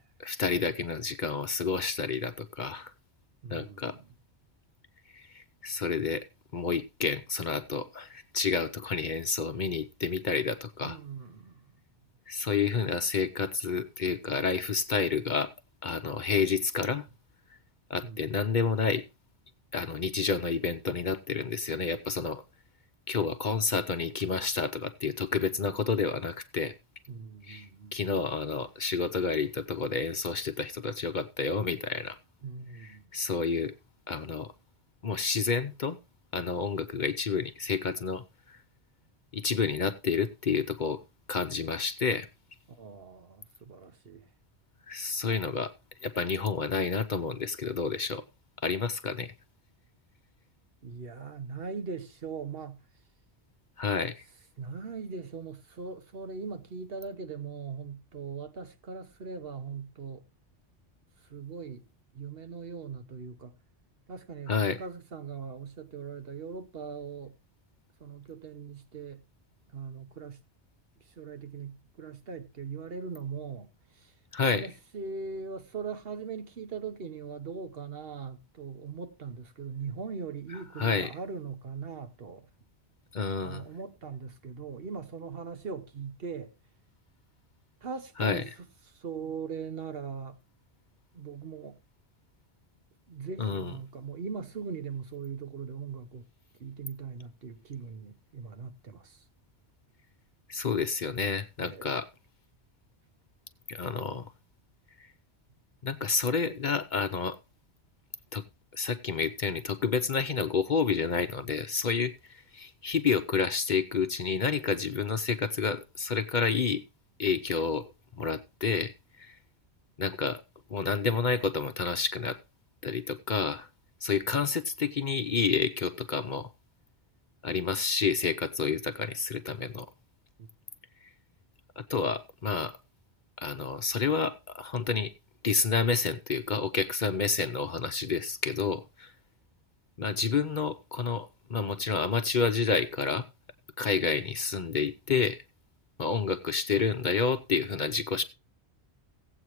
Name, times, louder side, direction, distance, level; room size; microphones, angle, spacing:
voice 1, 0.2-2.9 3.5-4.0 5.1-6.2 6.5-11.0 12.3-15.5 15.8-17.1 17.9-19.0 19.7-22.4 23.1-26.7 27.5-27.7 27.9-32.2 32.8-33.7 34.1-34.5 35.0-36.0 36.3-38.6 39.3-41.0 41.3-42.3 44.9-45.7 46.0-48.2 48.6-49.3 53.8-54.2 64.5-64.8 74.3-74.6 80.8-81.1 83.1-83.6 88.2-88.4 93.4-93.7 100.5-102.1 103.7-104.3 105.8-107.4 108.3-108.4 108.7-116.8 117.2-117.9 118.2-119.4 120.0-120.4 120.7-122.4 122.8-123.7 124.0-126.5 127.4-129.9 131.8-132.7 133.4-135.1 135.4-139.1 140.0-143.3 143.8-145.4 146.0-148.2, left 5 dB, 50° left, 0.8 m, -29 dB
voice 2, 3.4-4.0 10.8-11.7 18.0-18.3 27.1-28.2 32.4-33.1 42.7-44.3 50.8-52.8 54.6-60.2 61.2-61.9 62.1-63.5 64.1-67.3 68.0-69.2 69.7-70.4 71.0-74.1 74.5-82.5 83.4-86.5 87.8-88.5 88.9-90.4 91.1-91.8 93.1-96.3 96.6-99.2 101.6-101.9 130.4-130.5, right 5 dB, 60° right, 1.1 m, -40 dB
17.0 x 8.1 x 3.0 m
omnidirectional pair, 1.1 m